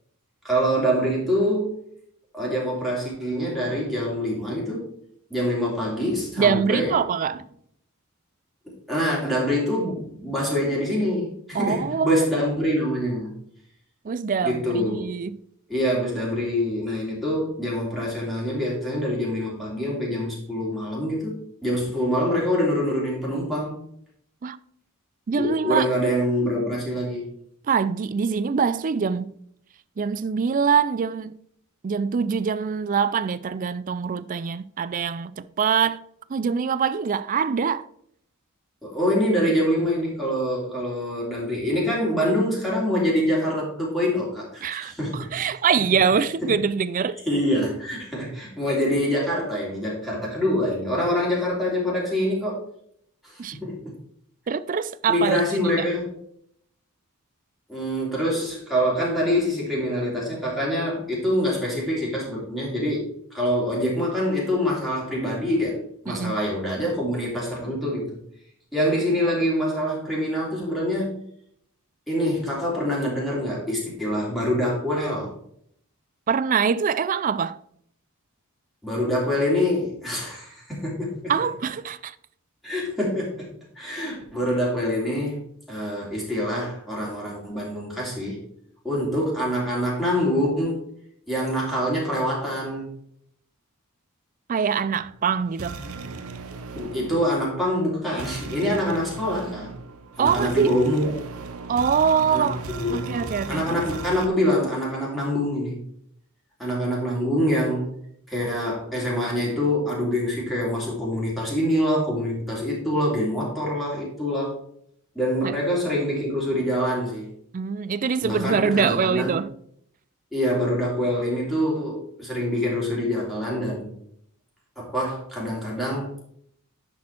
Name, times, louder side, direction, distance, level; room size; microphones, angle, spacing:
voice 1, 0.4-1.8 2.3-4.9 5.3-7.0 8.6-13.3 14.4-15.1 15.7-23.8 25.4-27.3 38.8-45.3 45.8-45.9 46.4-46.5 47.3-52.6 53.2-54.0 55.1-56.1 57.7-68.2 68.7-71.2 72.1-75.3 78.8-81.3 82.6-85.4 85.7-88.4 88.8-90.9 91.3-92.9 96.7-99.7 100.2-101.1 102.3-105.8 106.6-107.9 108.3-114.6 115.1-117.3 118.2-119.4 120.3-123.9 124.8-126.1, equal, ahead, 3.0 m, -25 dB
voice 2, 6.4-7.4 11.5-12.3 14.0-15.3 24.4-24.6 25.3-25.9 27.7-29.4 30.0-31.3 31.8-36.0 36.3-37.9 44.6-47.2 53.4-53.6 54.5-55.9 66.1-66.4 76.3-77.6 81.3-82.2 94.5-95.8 100.2-100.7 101.7-102.6 102.9-103.8 115.4-115.6 117.5-119.5, right 6 dB, 35° right, 0.3 m, -24 dB
sound 1, 94.9-104.3, right 4 dB, 75° right, 0.8 m, -37 dB
10.5 x 4.3 x 4.4 m
head